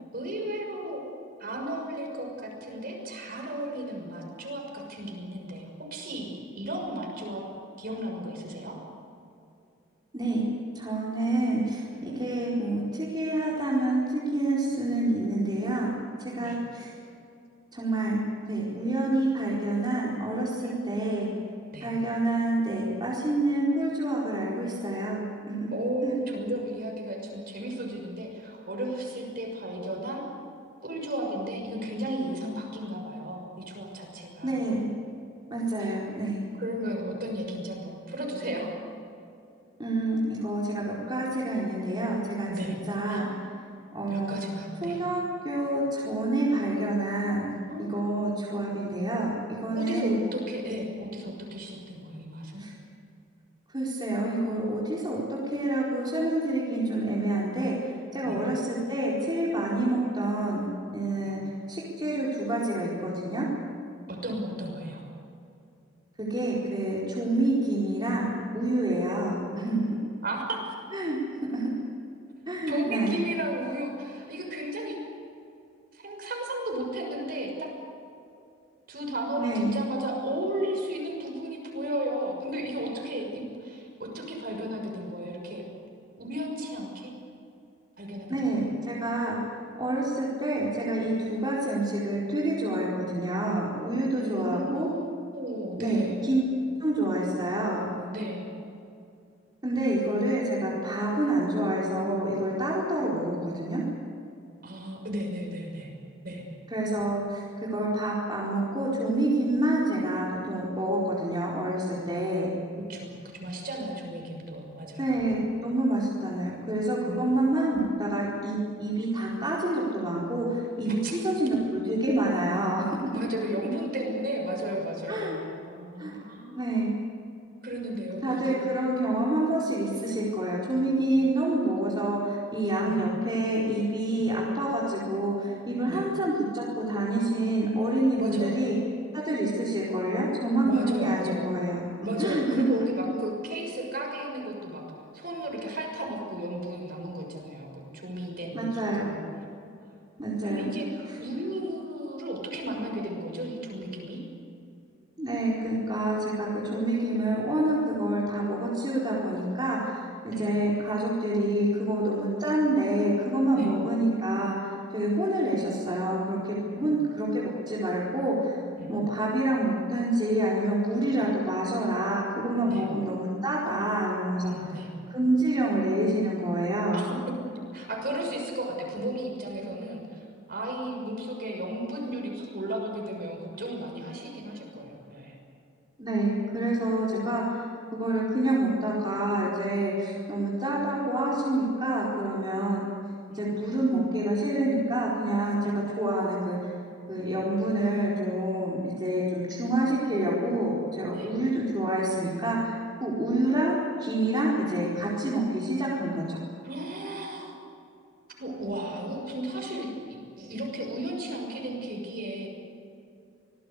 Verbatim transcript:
의외로 안 어울릴 것 같은데 잘 어울리는 맛 조합 같은 게 있는데 혹시 이런 맛 조합 기억나는 거 있으세요? 네. 저는 이게 뭐 특이하다면 특이할 수는 있는데요. 제가 네. 정말 네 우연히 발견한 어렸을 때 네. 발견한 네 맛있는 꿀 조합을 알고 있어요. 오, 점점 이야기가 좀 재밌어지는데 어렸을 때 발견한 꿀 조합인데 이거 굉장히 예상 밖인가 봐요. 이 조합 자체가. 네. 맞아요. 네. 그러면 어떤 얘기인지 한번 풀어주세요. 음 이거 제가 몇 가지가 있는데요. 제가 네. 진짜 몇 어 가지나. 네. 초등학교 전에 발견한 이거 조합인데요. 어디서 이거는 어떻게 예. 어디서 어떻게 시작된 거예요, 이 맛은? 글쎄요. 이걸 어디서 어떻게라고 설명드리긴 좀 애매한데 제가 네. 어렸을 때 제일 많이 먹던 음 식재료 두 가지가 있거든요. 어떤 어떤 거예요? 그게 그 조미김이랑 우유예요. 아 네. 조미김이랑 우유. 이거 굉장히 생 상상도 못 했는데 딱 두 단어를 네. 듣자마자 어울릴 수 있는 부분이 보여요. 근데 이거 어떻게 이 어떻게 발견하게 된 거예요? 이렇게 우연치 않게 발견하게 된 네. 거예요? 제가 어렸을 때 제가 이 두 가지 음식을 되게 좋아했거든요. 우유도 좋아하고 오 네 네. 김 엄청 좋아했어요. 네. 근데 이거를 제가 밥은 안 좋아해서 이걸 따로따로 먹었거든요. 아 네네네네. 네. 그래서 그걸 밥 안 먹고 조미김만 제가 보통 먹었거든요, 어렸을 때. 그쵸. 그쵸. 맛있잖아요, 조미김도. 맞아요. 네. 너무 맛있잖아요. 그래서 그것만 막 먹다가 입 입이 다 까진 적도 많고 입이 찢어진 적도 되게 많아요. 맞아요. 염분 때문에 맞아요, 맞아요. 네. 그랬는데요. 다들 이게 그런 경험 한 번씩 있으실 거예요. 조미김 너무 먹어서 이 양옆에 입이 아파 가지고 입을 네. 한참 붙잡고 다니신 어린이분들이 맞아요. 다들 있으실걸요? 저만 그런 게 맞아요, 아닐 맞아요. 거예요. 맞아요. 그리고 우리 막 그 케이스 깍에 있는 것도 막 손으로 이렇게 핥아 먹고 염분 남은 거 있잖아요. 그 조미된 맞아요. 이거. 근데 맞아요. 이제 우유를 어떻게 만나게 된 거죠? 이 조미김이? 네. 그러니까 제가 그 조미김을 워낙 그걸 다 먹어치우다 보니까 네. 이제 가족들이 그거 너무 짠데 그것만 네. 먹으니까 되게 혼을 내셨어요. "그렇게 혼 그렇게 먹지 말고 뭐 음. 밥이랑 먹든지 아니면 물이라도 마셔라. 그것만 네. 먹으면 너무 짜다." 이러면서 네 네. 금지령을 내리시는 거예요. 아 그럴 수 있을 것 같아요. 부모님 입장에서는 아이 몸속에 염분율이 확 올라가게 되면 걱정을 많이 하시긴 하실 거예요. 예. 네. 그래서 제가 그거를 그냥 먹다가 이제 너무 짜다고 하시니까 그러면 이제 물은 먹기가 싫으니까 그냥 제가 좋아하는 그 그 염분을 좀 이제 좀 중화시키려고 제가 네. 우유도 좋아했으니까 그 우유랑 김이랑 이제 같이 먹기 시작한 거죠. 어 와 이거 근데 사실 이 이렇게 우연치 않게 된 계기에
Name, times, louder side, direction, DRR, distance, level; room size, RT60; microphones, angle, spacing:
voice 1, 0.1-1.1 1.4-7.4 7.8-8.8 12.0-12.1 16.4-16.6 20.6-21.1 21.7-22.0 25.7-30.2 30.8-34.6 35.8-36.0 36.5-38.7 42.5-42.8 43.0-43.3 43.7-43.8 44.1-45.0 47.7-48.1 49.7-52.6 58.2-58.4 61.2-61.3 64.1-65.0 70.2-70.7 72.7-75.0 75.9-77.7 78.9-85.7 86.2-87.1 88.0-88.7 94.1-96.2 98.1-98.5 104.6-105.9 106.2-106.4 112.9-115.1 117.1-117.2 120.8-121.3 123.1-126.8 127.6-128.6 132.8-133.1 134.2-134.3 135.9-136.1 138.2-138.6 140.6-141.5 142.0-144.8 145.1-149.2 150.4-154.2 160.3-160.5 163.5-163.7 166.7-166.9 168.8-169.0 171.0-171.1 172.7-172.9 174.4-174.9 176.9-185.4 193.3-193.4 195.6-195.7 199.2-199.3 201.1-201.3 206.6-207.5 208.4-212.5, right 1 dB, 50° right, 1 dB, 6.3 m, -34 dB
voice 2, 10.7-15.9 16.2-16.9 17.7-21.3 21.8-25.7 26.0-26.1 34.4-34.9 35.5-36.4 39.8-43.3 43.9-44.4 44.8-47.5 47.9-50.2 52.6-52.7 53.7-60.7 60.9-61.4 61.7-63.5 66.3-69.9 70.9-71.2 71.5-71.7 72.5-73.1 79.4-79.8 88.3-89.4 89.8-94.9 95.8-96.4 96.8-97.9 99.6-103.8 106.7-107.4 107.7-112.5 115.0-115.4 115.6-123.0 125.1-125.4 126.0-126.1 126.5-126.9 128.2-138.8 139.1-141.9 142.2-142.6 148.5-149.0 150.2-150.7 155.2-168.6 168.9-174.5 175.1-177.1 186.0-187.6 187.9-192.8 193.3-196.7 197.1-206.4, right 1 dB, 20° right, -5 dB, 4.5 m, -27 dB
26.0 x 19.5 x 8.4 m, 2.5 s
head